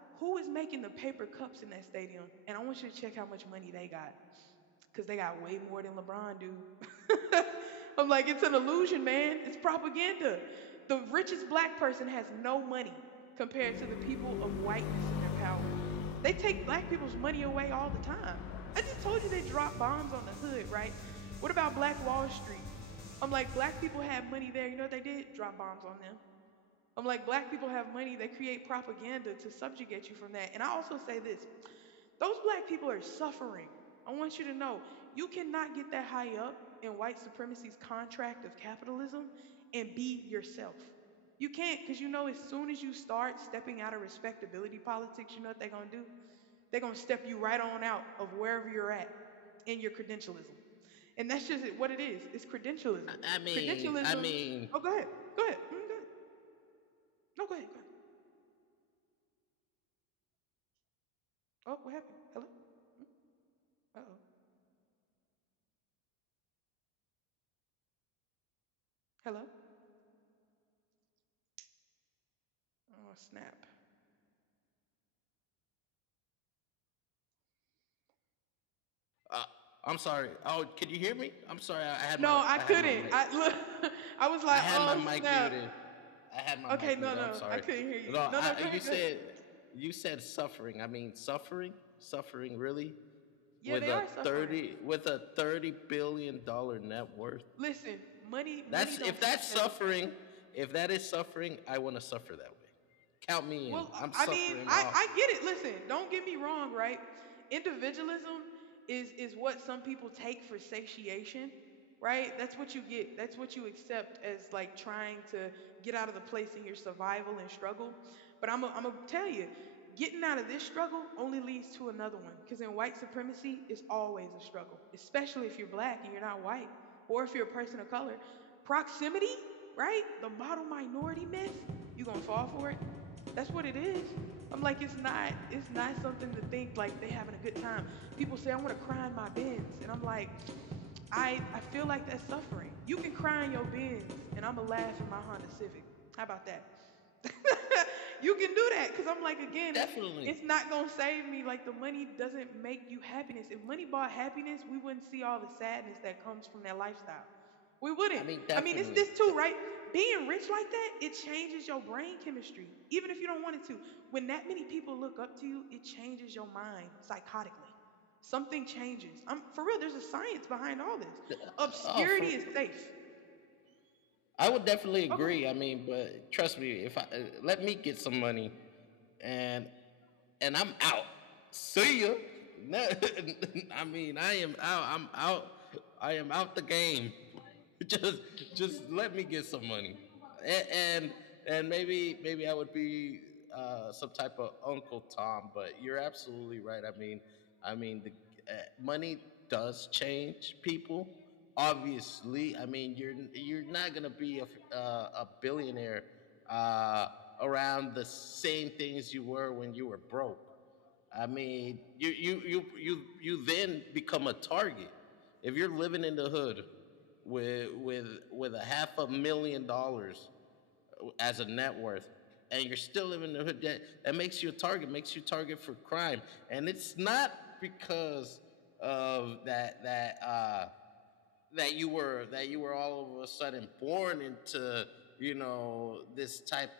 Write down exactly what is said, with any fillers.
Who is making the paper cups in that stadium? And I want you to check how much money they got, because they got way more than LeBron do. I'm like, it's an illusion, man. It's propaganda. The richest black person has no money compared to the people of whiteness and their power. They take black people's money away all the time. I just told you they drop bombs on the hood, right? What about Black Wall Street? I'm like, black people have money there. You know what they did? Drop bombs on them. I'm like, black people have money. They create propaganda to subjugate you from that. And I also say this. Those black people are suffering. I want you to know, you cannot get that high up in white supremacy's contract of capitalism and be yourself. You can't, because you know as soon as you start stepping out of respectability politics, you know what they're going to do? They're going to step you right on out of wherever you're at in your credentialism. And that's just what it is. It's credentialism. I mean, credentialism. I mean. Oh, go ahead. Go ahead. Mm, go ahead. No, go ahead. Go ahead. Oh, what happened? Hello? Uh-oh. Hello? Oh, snap. Uh, I'm sorry. Oh, can you hear me? I'm sorry. I had no, my, I, I couldn't. I look. I was like, I had oh, my mic snap. muted. I had my okay, mic no, muted. no, I'm sorry. I couldn't hear you. No, no, no I, you said you said suffering. I mean, suffering, suffering, really. Yeah, with they a are thirty with a thirty billion dollar net worth. Listen, money. That's money if that's suffering. Sense. If that is suffering, I want to suffer that way. Count me in. Well, I'm I suffering. mean, I, I get it. Listen, don't get me wrong, right? Individualism is is what some people take for satiation, right? That's what you get. That's what you accept as like trying to get out of the place in your survival and struggle. But I'm I'm gonna tell you, getting out of this struggle only leads to another one. Because in white supremacy, it's always a struggle, especially if you're black and you're not white, or if you're a person of color. Proximity, right? The model minority myth, you're gonna fall for it. That's what it is. I'm like, it's not, it's not something to think like they having a good time. People say, I want to cry in my Benz. And I'm like, I, I feel like that's suffering. You can cry in your Benz and I'm going to laugh in my Honda Civic. How about that? You can do that. Because I'm like, again, Definitely. it's not going to save me. Like, the money doesn't make you happiness. If money bought happiness, we wouldn't see all the sadness that comes from that lifestyle. We wouldn't. I mean, I mean, it's this too, right? Being rich like that, it changes your brain chemistry, even if you don't want it to. When that many people look up to you, it changes your mind psychotically. Something changes. I'm for real. There's a science behind all this. Obscurity oh, for, is safe. I would definitely agree. Okay. I mean, but trust me, if I uh, let me get some money, and and I'm out. See ya. I mean, I am out. I'm out. I am out the game. Just, just let me get some money, and and, and maybe maybe I would be uh, some type of Uncle Tom. But you're absolutely right. I mean, I mean, the uh, money does change people. Obviously, I mean, you're you're not gonna be a uh, a billionaire uh, around the same things you were when you were broke. I mean, you you you you you then become a target if you're living in the hood with with with a half a million dollars as a net worth, and you're still living in the hood. That, that makes you a target, makes you a target for crime, and it's not because of that that uh, that you were that you were all of a sudden born into you know this type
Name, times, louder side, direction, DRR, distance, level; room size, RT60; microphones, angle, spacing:
voice 1, 0.1-4.5 4.9-13.0 13.4-15.8 16.2-18.4 18.7-22.6 23.2-26.2 27.0-31.4 31.6-31.9 32.2-33.7 34.1-36.5 36.8-39.3 39.7-40.9 41.4-46.1 46.7-49.1 49.7-50.6 50.9-53.2 53.5-54.3 54.7-55.1 55.4-56.0 57.4-57.8 61.7-62.0 62.3-62.5 63.9-64.2 69.2-69.5 72.9-73.5 82.2-85.5 86.7-89.0 93.6-94.6 97.6-99.2 99.5-100.0 103.7-107.0 107.5-108.5 108.9-111.5 112.0-115.5 115.8-126.7 127.1-128.4 128.7-129.4 129.8-131.6 132.0-132.8 133.4-134.1 134.5-140.7 141.1-145.8 146.2-146.6 147.2-149.8 150.2-157.3 157.8-158.2 158.5-159.6 159.9-167.7 168.2-171.1 171.6-172.9 175.2-175.3, right 12 dB, 70° right, 13 dB, 1.2 m, -37 dB
sound 1, 13.6-19.4, left 6 dB, 50° left, 1.8 m, -39 dB
sound 2, 18.7-23.9, left 2 dB, 20° left, 6.1 m, -46 dB
voice 2, 53.1-54.7 79.3-79.5 79.8-83.1 84.5-85.7 86.3-87.6 88.1-89.3 89.7-91.8 92.0-93.0 93.7-97.4 98.7-100.1 100.5-102.5 103.3-104.9 149.7-150.3 158.2-159.0 171.3-172.3 174.4-178.6 179.2-179.7 180.4-181.1 181.5-197.2 197.6-198.1 198.5-199.2 199.5-201.2 201.6-206.0 206.5-210.4 211.1-214.9 215.4-216.7 217.3-220.3 221.0-222.1 222.5-228.4 228.8-230.7 231.5-234.9 235.2-236.7, left 20 dB, 75° left, 20 dB, 0.6 m, -36 dB
sound 3, 131.0-145.4, right 2 dB, 15° right, 1.9 m, -44 dB
27.5 x 18.5 x 6.0 m, 2.6 s
cardioid pair, 145°, 42 cm